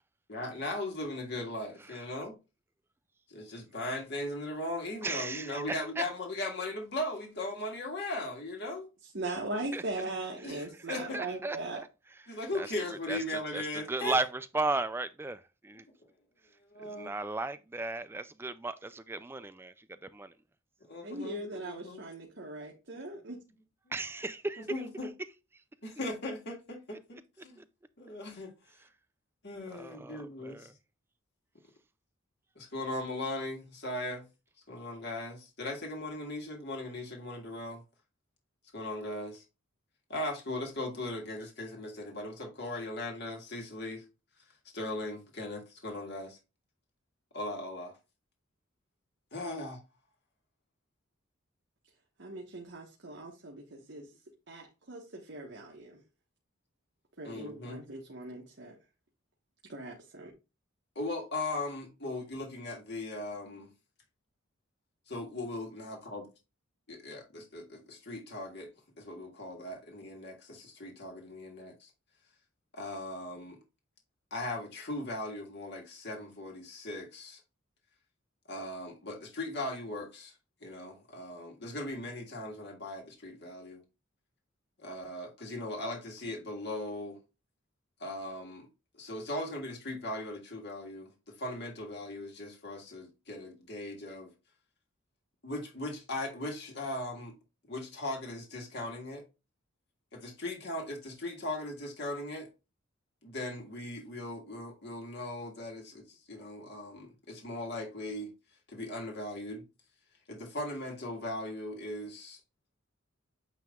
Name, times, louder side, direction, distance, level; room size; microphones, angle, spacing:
voice 1, 0.3-2.4 3.3-8.9 9.4-9.5 10.4-11.2 12.3-14.2 16.6-17.1 20.9-22.0 22.9-23.0 23.9-24.0 24.6-25.1 25.8-27.6 28.0-28.5 29.4-30.7 32.5-34.3 34.7-37.8 38.7-39.4 40.1-44.0 44.7-46.4 47.3-48.0 49.3-49.8 57.2-57.8 60.9-63.7 65.1-66.3 66.9-68.7 69.0-71.9 72.7-73.6 74.3-77.4 78.5-83.8 84.8-87.2 88.0-88.7 89.0-94.3 95.4-97.3 97.7-99.2 100.1-102.5 103.2-108.3 108.7-109.6 110.3-112.4, left 1 dB, 55° left, 1.8 m, -38 dB
voice 2, 5.0-6.0 9.7-9.8 10.9-11.6 12.5-12.7 13.1-13.2 13.5-13.6 13.9-14.3 14.5-15.8 17.0-19.7 20.1-20.3 23.9-24.6 29.7-30.6, right 3 dB, 10° right, 0.4 m, -35 dB
voice 3, 9.1-11.9 21.0-23.4 52.2-54.1 54.5-56.0 57.2-58.7 59.7-60.3, right 2 dB, 60° right, 1.4 m, -40 dB
9.0 x 3.0 x 3.6 m
head